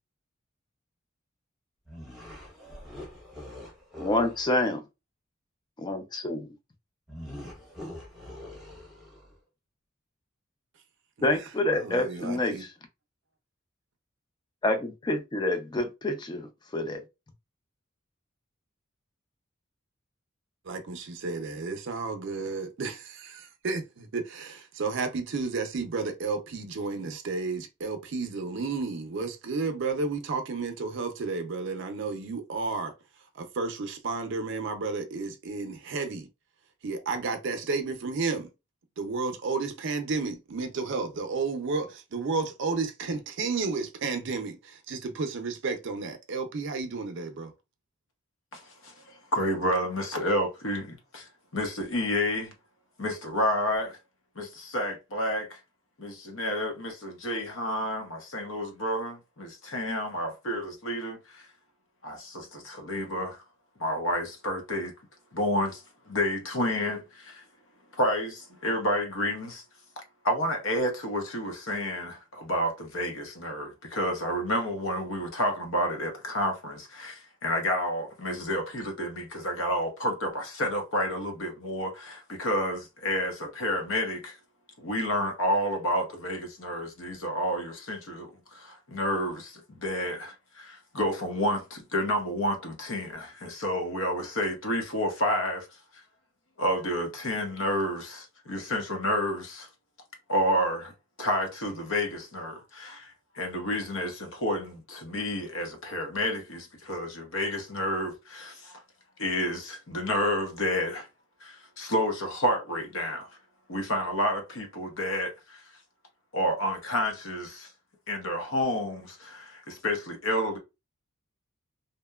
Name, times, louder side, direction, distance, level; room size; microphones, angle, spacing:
sound 1, 1.8-4.5 7.1-9.4, left 1 dB, ahead, 0.8 m, -43 dB
voice 1, 4.0-4.8 5.8-6.5 11.2-12.7 14.6-17.0, left 1 dB, 20° left, 0.4 m, -28 dB
voice 2, 11.2-12.6 20.6-33.0 33.3-36.3 36.8-38.5 39.0-47.5, right 4 dB, 65° right, 0.5 m, -32 dB
voice 3, 48.5-52.5 53.0-54.0 54.4-55.6 56.0-61.5 62.0-63.4 63.8-64.9 65.3-65.8 66.1-67.4 67.9-69.6 70.2-84.4 84.8-95.7 96.6-99.7 100.3-100.9 101.2-108.7 109.2-111.1 111.4-113.3 113.7-115.6 116.3-117.7 118.1-120.6, equal, 70° left, 0.8 m, -30 dB
2.8 x 2.1 x 2.2 m
head